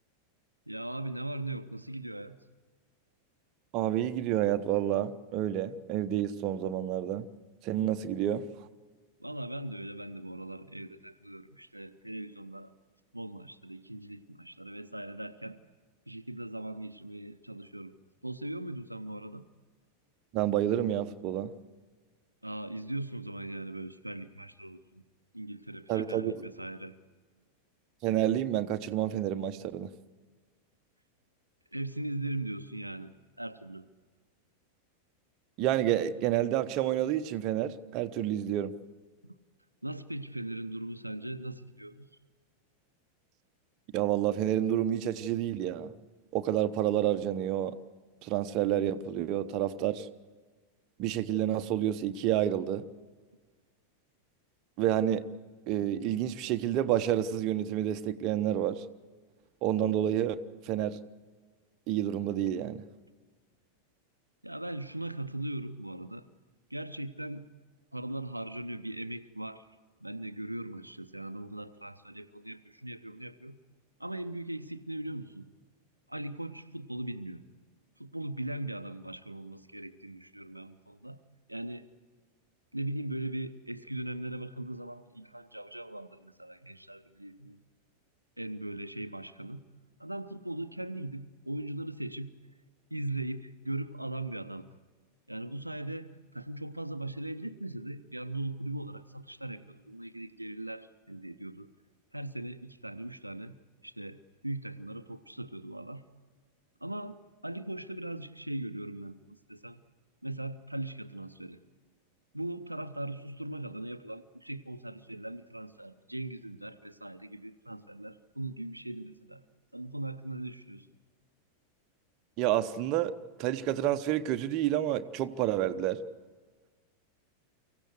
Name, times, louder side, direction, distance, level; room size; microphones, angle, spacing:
voice 1, 0.7-2.4 9.2-12.7 13.1-15.6 16.1-18.0 18.2-19.5 22.4-25.0 25.3-27.0 31.7-33.9 39.2-39.3 39.8-42.1 64.4-66.3 66.7-67.5 67.9-69.7 70.0-73.6 74.0-75.5 76.1-77.5 78.0-81.2 81.5-81.9 82.7-87.6 88.4-89.7 90.0-92.3 92.9-94.8 95.3-101.7 102.1-106.1 106.8-107.2 107.4-109.8 110.2-111.6 112.3-119.4 119.7-120.9, right 1 dB, 85° right, 0.7 m, -39 dB
voice 2, 3.7-7.3 7.6-8.5 20.3-21.6 25.9-26.4 28.0-29.9 35.6-38.7 43.9-45.9 46.3-47.8 48.2-50.1 51.0-52.9 54.8-55.3 55.7-58.8 59.6-61.0 61.9-62.8 122.4-126.0, right 11 dB, 40° right, 0.9 m, -29 dB
24.5 x 15.5 x 8.0 m
figure-of-eight pair, 90°, 0 cm